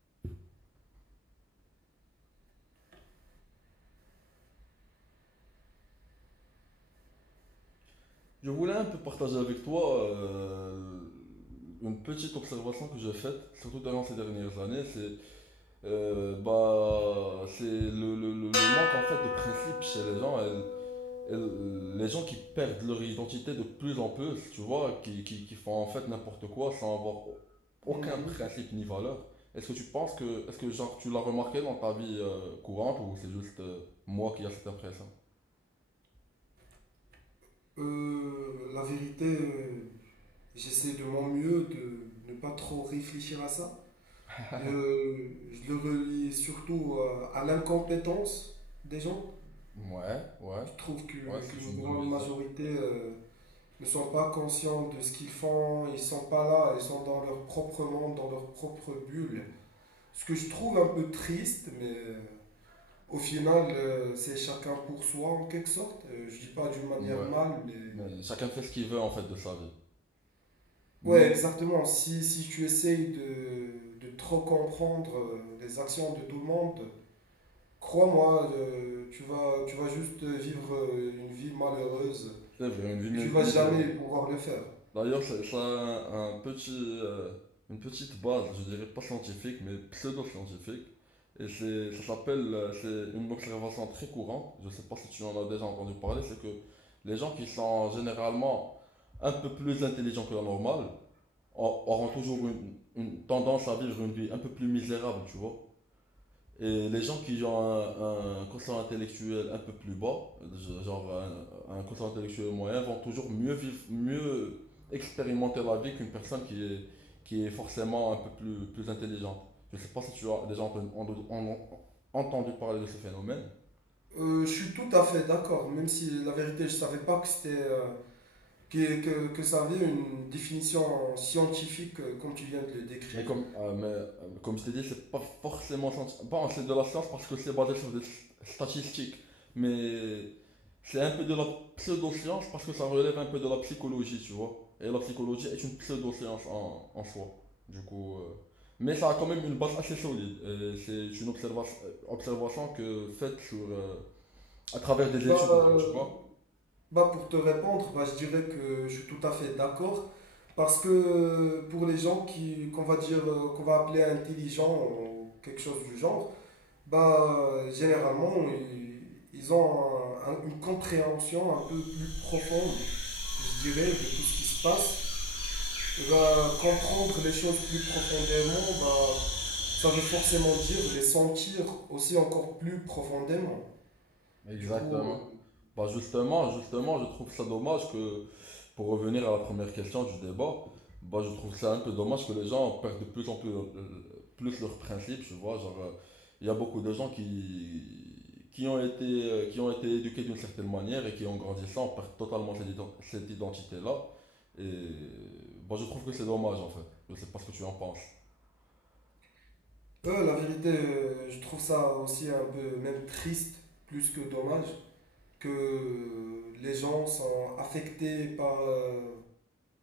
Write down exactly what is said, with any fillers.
Je voulais un peu partager avec toi euh, une petite observation que j'ai faite, surtout durant ces dernières années, c'est euh, bah, c'est le, le- le- le manque en fait de principe chez les gens. elles- elles- les gens qui perdent leur identité de plus en plus, tu vois, qui, qui, qui font en fait n'importe quoi sans avoir aucun Mhm. principe ni valeur. Est-ce que tu penses que, est-ce que genre tu l'as remarqué dans ta vie euh, courante ou c'est juste euh, moi qui a cette impression? Euh, la vérité, euh, j'essaie de mon mieux de ne pas trop réfléchir à ça. Euh, je le relie surtout euh, à l'incompétence des gens. Ouais, ouais, Je trouve que, ouais, c'est qu'une une bonne grande vision. majorité euh, ne sont pas conscients de ce qu'ils font, ils sont pas là, ils sont dans leur propre monde, dans leur propre bulle. Ce que je trouve un peu triste, mais euh, au final, euh, c'est chacun pour soi en quelque sorte. Euh, je dis pas d'une manière Ouais. mal, mais Mais chacun fait ce qu'il veut en fait de sa vie. ouais, Mais exactement. Si, si tu essayes de, de trop comprendre euh, les actions de tout le monde, crois-moi, euh, tu vas, tu vas juste vivre euh, une vie malheureuse c'est vrai, une vie et tu vas jamais misérable. pouvoir le faire. D'ailleurs, ça, ça a un, un petit, euh, une petite base, je dirais pas scientifique, mais pseudo-scientifique. Et c'est, ça s'appelle, euh, c'est une observation très courante, je sais pas si tu en as déjà entendu parler, c'est que les gens qui sont généralement un peu plus intelligents que la normale au- auront toujours une, une tendance à vivre une vie un peu plus misérable, tu vois. Et les gens qui ont un, un quotient intellectuel un peu plus bas, genre un, un quotient intellectuel moyen, vont toujours mieux vivre, mieux expérimenter la vie qu'une personne qui est, qui est forcément un peu plus, plus intelligente. Je ne sais pas si tu as déjà entendu, en- entendu parler de ce phénomène. Euh, je suis tout à fait d'accord, même si la vérité, je savais pas que c'était euh, que, que, que ça avait une définition scientifique euh, comme tu viens de le Mais décrire. comme, euh, mais, euh, comme je t'ai dit, c'est pas forcément scienti- bon, c'est de la science parce que c'est basé sur des statistiques. Mais c'est un peu de la pseudo-science parce que ça relève un peu de la psychologie, tu vois. Et la psychologie est une pseudo-science en, en soi. Du coup, euh, mais ça a quand même une base assez solide. Et c'est une observation, observation que faite sur, euh, à travers des Bah, études, tu euh, vois. Bah pour te répondre, bah, je dirais que je suis tout à fait d'accord. Parce que pour les gens qui, qu'on va dire, euh, qu'on va appeler intelligents ou quelque chose du genre, bah généralement ils, ils ont un- un- une compréhension un peu plus profonde, je dirais, de tout ce qui se passe. Et bah, comprendre les choses plus profondément, bah, ça veut forcément dire les sentir aussi encore plus profondément. Du coup, Exactement. euh, Bah justement, justement, je trouve ça dommage que, pour revenir à la première question du débat, bah je trouve ça un peu dommage que les gens perdent de plus en plus, euh, plus leurs principes, tu vois, genre, euh, il y a beaucoup de gens qui, qui ont été, euh, qui ont été éduqués d'une certaine manière et qui ont grandi sans perdre totalement cette, ident- cette identité-là, et bah je trouve que c'est dommage en fait, je sais pas ce que tu en penses. euh, la vérité, euh, je trouve ça aussi un peu même triste, plus que dommage, que les gens sont affectés par, euh,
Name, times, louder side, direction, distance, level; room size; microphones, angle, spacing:
voice 1, 8.4-11.2 11.5-15.5 15.8-20.9 21.2-27.4 27.9-29.2 29.5-35.1 44.3-44.8 49.7-50.7 51.3-52.1 67.0-67.3 67.9-69.7 71.0-71.3 82.6-83.8 84.9-87.4 87.7-90.8 91.4-98.6 99.2-100.9 101.5-105.6 106.6-114.5 114.9-119.4 119.7-121.6 122.1-123.5 133.1-140.3 140.8-144.5 144.8-147.3 147.7-148.4 148.8-154.0 154.7-155.6 155.9-156.1 184.4-185.2 185.8-190.6 191.0-198.1 198.5-204.0 204.6-206.8 207.1-208.1, equal, 10° right, 0.5 m, -35 dB
sound 1, 18.5-22.9, left 4 dB, 70° left, 2.8 m, -33 dB
voice 2, 27.8-28.3 37.8-39.9 40.5-43.7 44.6-48.5 48.8-49.3 50.8-53.2 53.8-59.5 60.2-62.4 63.1-68.1 71.0-76.9 77.8-82.4 83.1-84.7 124.1-128.0 128.7-133.3 155.3-156.0 156.9-160.3 160.6-166.4 166.9-172.9 173.4-175.0 176.0-179.4 179.8-183.6 184.6-185.2 210.0-213.5 213.9-214.8 215.4-219.2, right 1 dB, 50° right, 1.2 m, -30 dB
sound 2, 171.6-180.9, left 1 dB, 30° left, 1.9 m, -34 dB
6.3 x 4.1 x 6.1 m
head